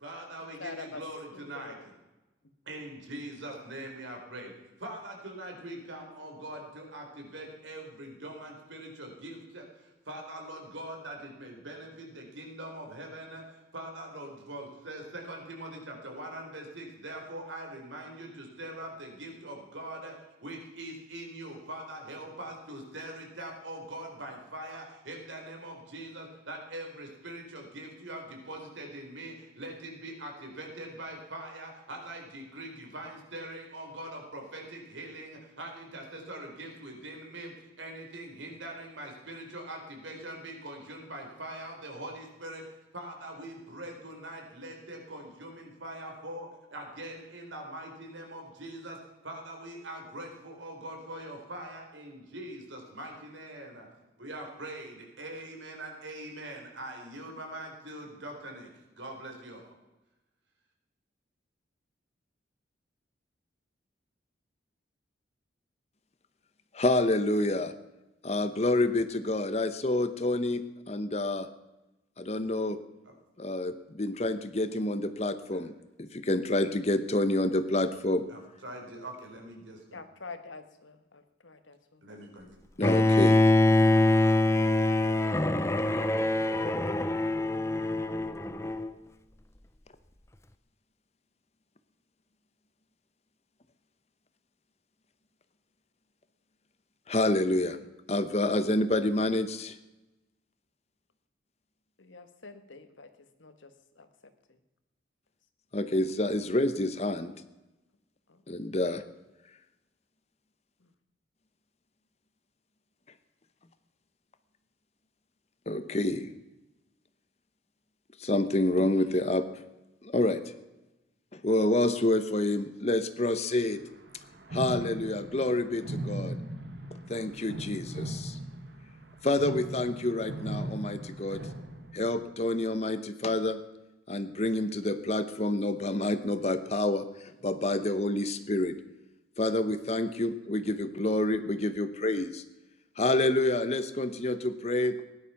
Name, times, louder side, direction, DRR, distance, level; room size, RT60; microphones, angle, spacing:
voice 1, 0.0-1.9 2.7-4.5 4.8-20.1 20.4-42.7 42.9-49.0 49.2-53.9 54.2-59.7 73.0-73.1 75.5-75.7 78.3-80.0 82.0-82.6, right 1 dB, 80° right, 1 dB, 4.3 m, -42 dB
voice 2, 0.5-1.0 1.3-1.7 79.9-82.0 102.0-104.3 108.3-108.7 110.8-110.9, left 4 dB, 85° left, 9 dB, 1.6 m, -46 dB
voice 3, 66.8-67.7 68.2-70.6 70.9-71.5 72.2-72.8 73.4-75.7 76.2-78.2 82.8-83.4 97.1-97.8 98.1-99.7 105.7-107.3 108.5-109.0 115.7-116.3 118.2-119.4 120.1-120.4 121.4-123.8 124.5-126.3 127.1-128.3 129.2-131.4 131.9-133.6 134.1-137.0 137.4-138.7 139.4-142.4 143.0-144.9, left 1 dB, 35° left, 11 dB, 0.9 m, -28 dB
Bowed string instrument, 82.8-88.9, left 2 dB, 15° left, 0.6 m, -24 dB
sound 1, 123.6-123.8 124.1-132.3, right 1 dB, 60° right, 1.5 m, -39 dB
18.0 x 11.5 x 5.8 m, 1.0 s
head